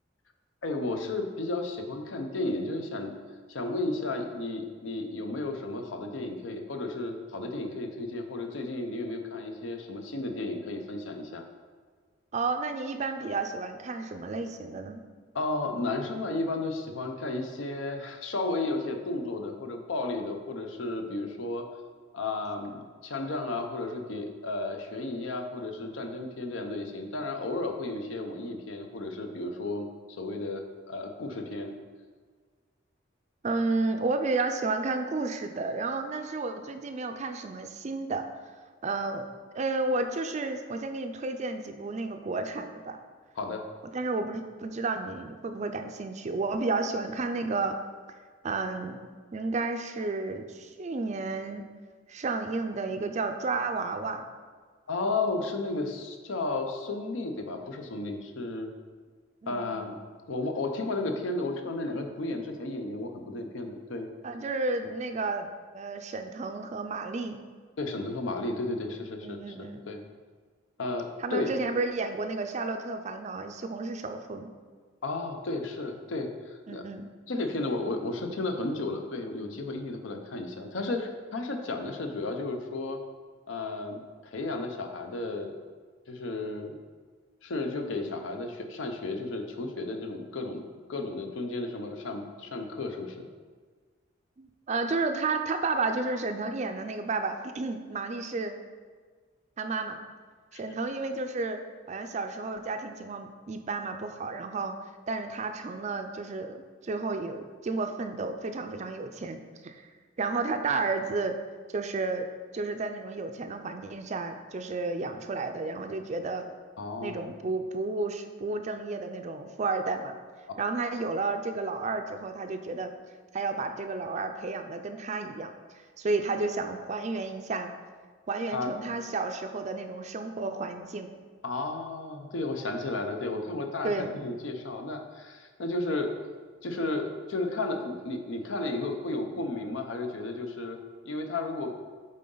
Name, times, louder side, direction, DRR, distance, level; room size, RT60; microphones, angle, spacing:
voice 1, 0.6-3.1 3.5-11.4 15.3-21.7 22.1-29.9 30.2-31.7 43.4-43.7 54.9-58.7 59.5-59.9 60.3-64.1 67.8-70.0 70.8-71.6 75.0-76.8 77.3-83.0 83.5-85.5 86.1-86.8 87.4-90.6 90.9-93.3 100.5-100.6 116.8-117.2 128.5-128.7 131.4-136.1 136.6-140.8 141.1-141.7, left 2 dB, 75° left, 5 dB, 0.7 m, -33 dB
voice 2, 12.3-15.0 33.4-38.3 38.8-39.3 39.5-43.0 43.9-47.8 48.4-51.6 52.1-54.2 59.4-59.9 64.2-65.5 65.7-67.5 69.2-69.8 71.2-74.5 76.7-77.1 94.4-98.6 99.6-100.0 100.5-101.6 101.9-104.8 105.1-109.8 110.2-111.4 111.7-112.3 112.5-116.5 117.0-120.1 120.6-122.9 123.3-125.5 126.0-127.7 128.3-131.1 133.8-134.1, right 3 dB, 35° right, 7 dB, 0.4 m, -32 dB
7.5 x 3.8 x 3.9 m, 1.5 s
head